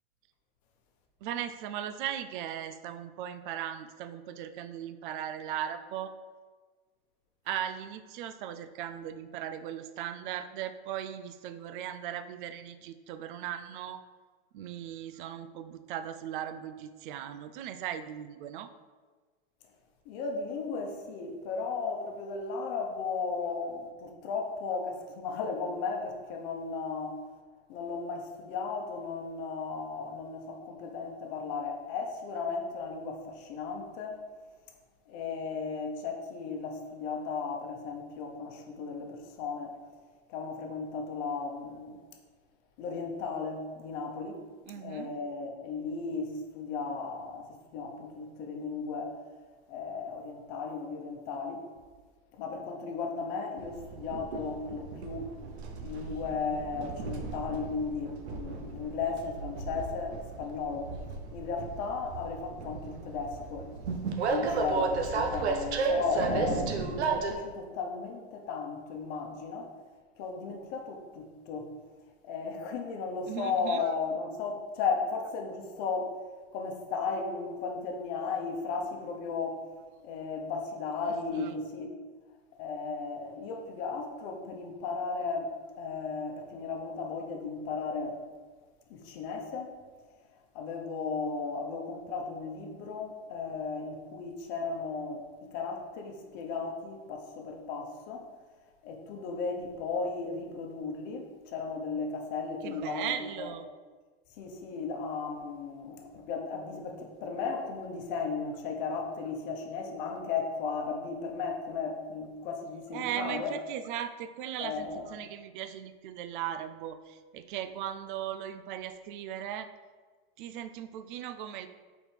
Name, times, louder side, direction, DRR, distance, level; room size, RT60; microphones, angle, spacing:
voice 1, 1.2-6.1 7.5-14.0 14.5-18.7 44.7-45.1 64.1-64.5 73.3-73.9 81.3-81.5 102.6-103.7 112.9-119.7 120.4-121.7, right 10 dB, 50° right, 11 dB, 0.5 m, -38 dB
voice 2, 20.0-27.2 27.7-34.2 35.1-39.8 40.3-42.0 42.8-44.4 44.7-49.2 49.7-51.6 52.3-55.3 55.8-60.9 61.3-63.7 64.3-69.7 70.2-71.7 72.2-76.2 76.5-79.6 80.0-81.9 82.6-88.2 88.9-89.7 90.5-98.3 98.8-103.5 104.4-113.5 114.6-115.1, left 4 dB, 45° left, 2 dB, 1.0 m, -35 dB
Train, 53.6-67.4, right 4 dB, 90° right, 0.9 m, -34 dB
5.1 x 4.3 x 4.5 m, 1.4 s
supercardioid pair, 145°, 32 cm